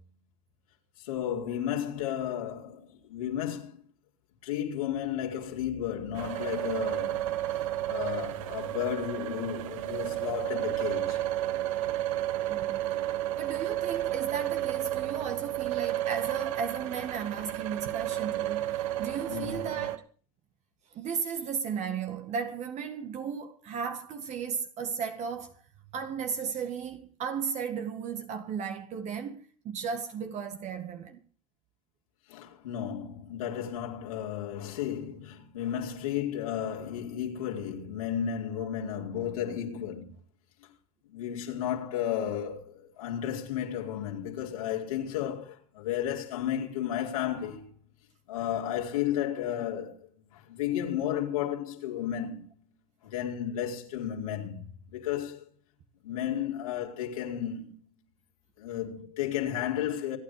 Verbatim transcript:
So we must uh, we must treat women like a free bird, not like a, uh, a bird who, who, who is locked in the cage. But do you think is that the case? Do you also feel like as a as a man I'm asking this question to you. Do you feel Mhm. that this is the scenario that women do have to face a set of unnecessary, unsaid rules applied to them just because they are women? No, that is not. Uh, see, we must treat uh, e- equally. Men and women are both are equal. We should not uh, underestimate a woman because I think so. Whereas coming to my family, uh, I feel that uh, we give more importance to women than less to men because men uh, they can uh, they can handle fear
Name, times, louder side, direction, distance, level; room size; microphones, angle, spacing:
voice 1, 1.0-3.8 4.4-11.2 19.3-19.9 32.3-40.2 40.6-40.7 41.1-47.7 48.3-52.4 53.0-55.4 56.0-57.7 58.6-60.2, left 10 dB, 85° left, 4.5 m, -33 dB
Japan Matsudo Hotel Room Noisy Air Vent, 6.1-20.0, right 13 dB, 70° right, 1.7 m, -32 dB
voice 2, 12.5-12.8 13.4-20.0 20.9-25.6 25.9-29.4 29.6-31.2, right 6 dB, 40° right, 2.1 m, -35 dB
27.0 x 9.4 x 5.0 m
supercardioid pair, 110°, 18 cm